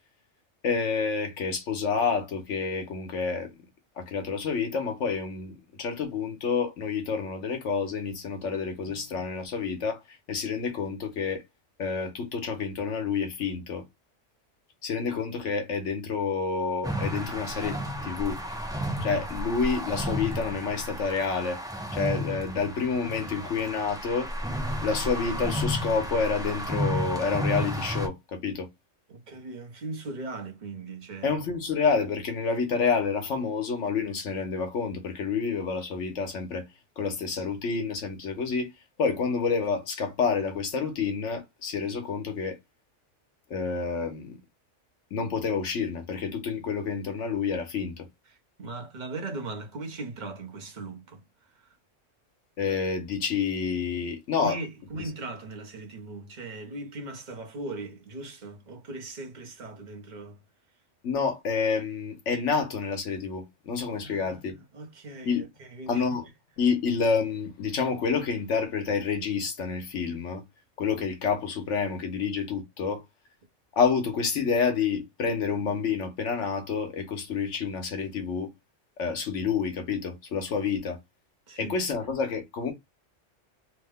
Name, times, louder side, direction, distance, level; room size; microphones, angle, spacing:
voice 1, 0.6-3.5 4.0-11.4 11.8-13.8 14.8-18.4 19.0-21.6 21.9-24.3 24.8-28.7 31.2-36.6 37.0-38.7 39.0-42.6 43.5-44.4 45.1-48.1 52.6-54.6 54.9-55.1 61.0-64.5 65.2-65.4 65.9-66.3 66.6-70.4 70.8-73.0 73.7-78.5 79.0-81.0 81.6-82.7, left 5 dB, 75° left, 1.2 m, -28 dB
sound 1, 16.8-28.1, equal, 5° right, 0.4 m, -32 dB
voice 2, 29.1-31.4 48.3-51.2 51.5-51.6 54.4-60.4 64.0-66.1 81.5-81.8, right 2 dB, 40° right, 0.9 m, -39 dB
3.1 x 2.1 x 3.5 m
omnidirectional pair, 1.3 m